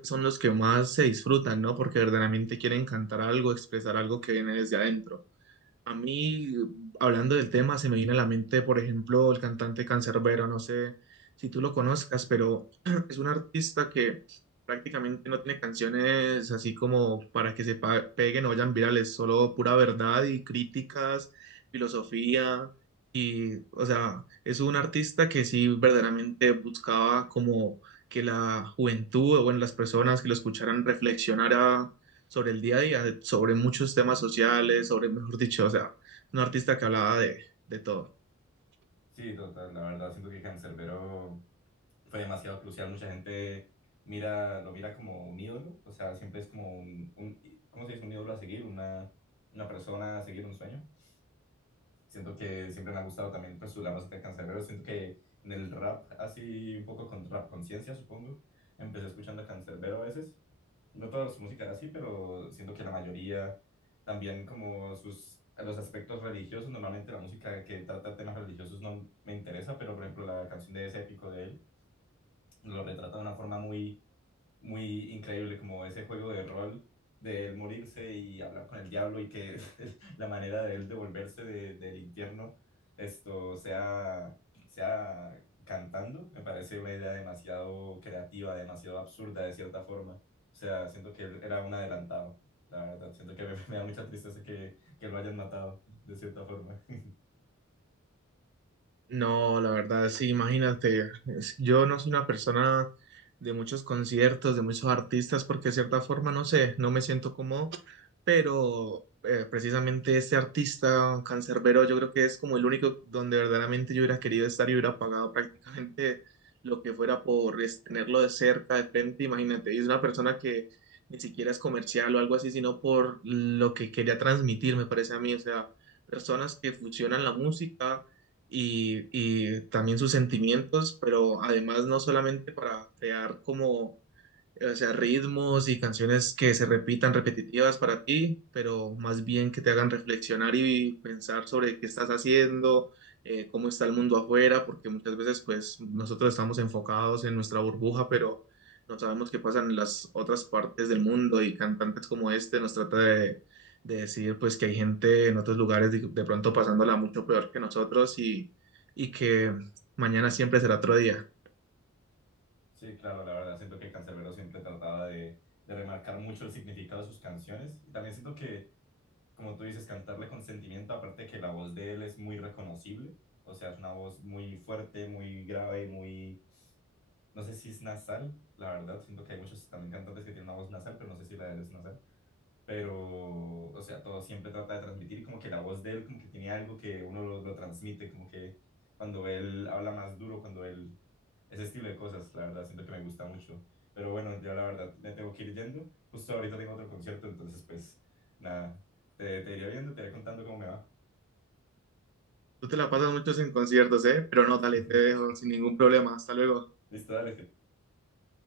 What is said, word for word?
son los que más se disfrutan, ¿no? Porque verdaderamente quieren cantar algo, expresar algo que viene desde adentro. A mí, hablando del tema, se me viene a la mente, por ejemplo, el cantante Canserbero, no sé si tú lo conozcas, pero es un artista que prácticamente no tiene canciones así como para que se pa- peguen o vayan virales, solo pura verdad y críticas, filosofía, y, o sea, es un artista que sí verdaderamente buscaba como que la juventud o bueno, las personas que lo escucharan reflexionara sobre el día a día, sobre muchos temas sociales, sobre, mejor dicho, o sea, un artista que hablaba de, de todo. Sí, total, la verdad siento que Canserbero fue demasiado crucial, mucha gente mira, lo mira como un ídolo, o sea, siempre es como un, un ¿cómo se dice? Un ídolo a seguir, una, una persona a seguir un sueño. Siento que siempre me ha gustado también pues, su la música de Canserbero, siento que en el rap, así un poco con rap conciencia, supongo, empecé escuchando a Canserbero a veces, no toda su música era así, pero siento que la mayoría, también como sus, los aspectos religiosos, normalmente la música que trata temas religiosos no me interesa, pero por ejemplo la canción de ese épico de él, lo retrata de una forma muy, muy increíble, como ese juego de rol de él morirse y hablar con el diablo y que la manera de él devolverse de, del infierno esto sea, sea cantando, me parece una idea demasiado creativa, demasiado absurda de cierta forma. O sea, siento que él era un adelantado, la verdad. Siento que me, me da mucha tristeza que, que lo hayan matado de cierta forma. No, la verdad, sí, imagínate, es- yo no soy una persona de muchos conciertos, de muchos artistas, porque de cierta forma, no sé, no me siento cómodo, pero eh, precisamente este artista cancerbero yo creo que es como el único donde verdaderamente yo hubiera querido estar y hubiera pagado prácticamente lo que fuera por es- tenerlo de cerca, de frente, imagínate, y es una persona que ni siquiera es comercial o algo así, sino por lo que quería transmitir, me parece a mí, o sea, personas que fusionan la música y, y también sus sentimientos, pero además no solamente para crear como, o sea, ritmos y canciones que se repitan repetitivas para ti, pero más bien que te hagan reflexionar y pensar sobre qué estás haciendo, eh, cómo está el mundo afuera, porque muchas veces pues nosotros estamos enfocados en nuestra burbuja, pero no sabemos qué pasa en las otras partes del mundo y cantantes como este nos trata de, de decir pues que hay gente en otros lugares de, de pronto pasándola mucho peor que nosotros y, y que mañana siempre será otro día. Sí, claro, la verdad siento que Canserbero siempre trataba de, de remarcar mucho el significado de sus canciones. Y también siento que, como tú dices, cantarle con sentimiento, aparte que la voz de él es muy reconocible. O sea, es una voz muy fuerte, muy grave, muy... No sé si es nasal, la verdad. Siento que hay muchos también cantantes que tienen una voz nasal, pero no sé si la de él es nasal. Pero, o sea, todo siempre trata de transmitir y como que la voz de él como que tiene algo que uno lo, lo transmite, como que cuando él habla más duro, cuando él ese estilo de cosas, la verdad, siento que me gusta mucho. Pero bueno, yo la verdad me tengo que ir yendo. Justo ahorita tengo otro concierto, entonces pues nada, te, te iré viendo, te iré contando cómo me va. Tú te la pasas muchos en conciertos, ¿eh? Pero no, dale, te dejo sin ningún problema. Hasta luego. Listo, dale.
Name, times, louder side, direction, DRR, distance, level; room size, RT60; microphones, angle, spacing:
voice 1, 0.0-5.2 5.9-10.9 11.4-12.6 12.9-14.2 14.7-21.2 21.5-22.7 23.1-27.7 28.1-31.9 32.3-38.1 99.1-102.9 103.4-107.7 108.3-116.2 116.6-120.6 121.1-125.6 126.1-128.0 128.5-133.9 134.6-142.8 143.3-148.4 148.9-153.3 153.8-158.4 159.0-159.6 160.0-161.2 202.6-206.6, right 6 dB, 55° right, 10 dB, 0.4 m, -27 dB
voice 2, 39.1-41.4 42.1-43.6 44.1-47.3 47.7-49.1 49.5-50.9 52.1-55.1 55.4-58.4 58.8-60.3 60.9-63.5 64.1-71.6 72.6-73.9 74.6-76.8 77.2-82.5 83.0-85.4 85.7-90.2 90.5-92.4 92.7-97.1 162.8-165.3 165.7-168.6 169.4-173.1 173.4-176.4 177.3-182.0 182.7-188.5 189.0-190.9 191.5-193.6 194.0-197.9 198.4-198.8 199.2-200.8 204.9-205.0 206.9-207.4, left 1 dB, 70° left, 0 dB, 1.3 m, -40 dB
3.2 x 2.3 x 2.7 m, 0.30 s
head